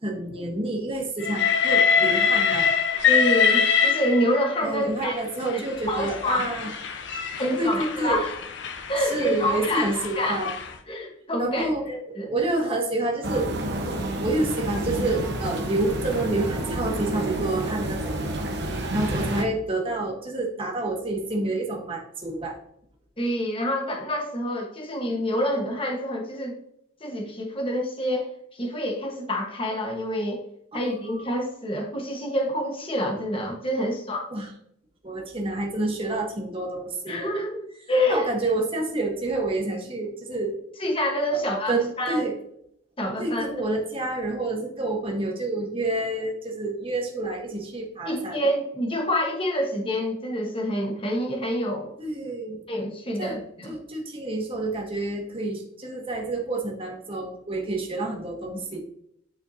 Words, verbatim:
很黏腻，因为时常会流汗嘛。嗯，就是流了汗，流汗了之后就觉得啊，很爽，是我也是很喜欢。然后我就很喜欢，就是我又喜欢就是呃流真的流超级超级多汗那种，然后我才会得到就是达到我自己心里的一种满足感。对，然后那那时候就是你流了很多汗之后，就是自己皮肤的那些皮肤也开始打开了，因为它已经开始呼吸新鲜空气了，真的就很爽。哇，我的天哪，还真的学到挺多东西的。那我感觉我下次有机会，我也想去，就是试一下那种小的山，小的山，跟我的家人或者是跟我朋友就约，就是约出来一起去爬山。一天你就花一天的时间，真的是很很很有对很有趣的。就就听你说，我就感觉可以，就是在这个过程当中，我也可以学到很多东西。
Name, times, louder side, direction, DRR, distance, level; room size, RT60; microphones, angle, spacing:
voice 1, 0.0-2.7 4.6-6.7 7.6-8.2 9.0-10.5 11.4-13.6 13.8-13.9 14.2-18.1 18.9-22.6 30.7-31.3 34.3-34.5 35.0-37.3 38.1-40.6 41.3-41.4 41.7-42.4 43.2-48.4 52.0-52.6 53.2-53.4 53.6-58.8, right 2 dB, 25° right, 0 dB, 1.3 m, -28 dB
Train, 1.2-4.6 5.5-10.7, left 6 dB, 60° left, 0.6 m, -24 dB
voice 2, 3.1-5.2 5.5-5.6 5.9-6.4 7.4-8.3 8.9-10.4 10.9-12.3 23.2-26.5 27.0-28.3 28.5-30.4 30.7-34.3 37.1-37.6 37.9-38.3 40.8-42.3 43.0-43.5 48.1-51.9 52.7-53.7, equal, 25° left, 0 dB, 1.2 m, -27 dB
sound 1, 13.2-19.4, right 1 dB, 55° right, 1.0 m, -29 dB
9.1 x 4.4 x 2.8 m, 0.73 s
head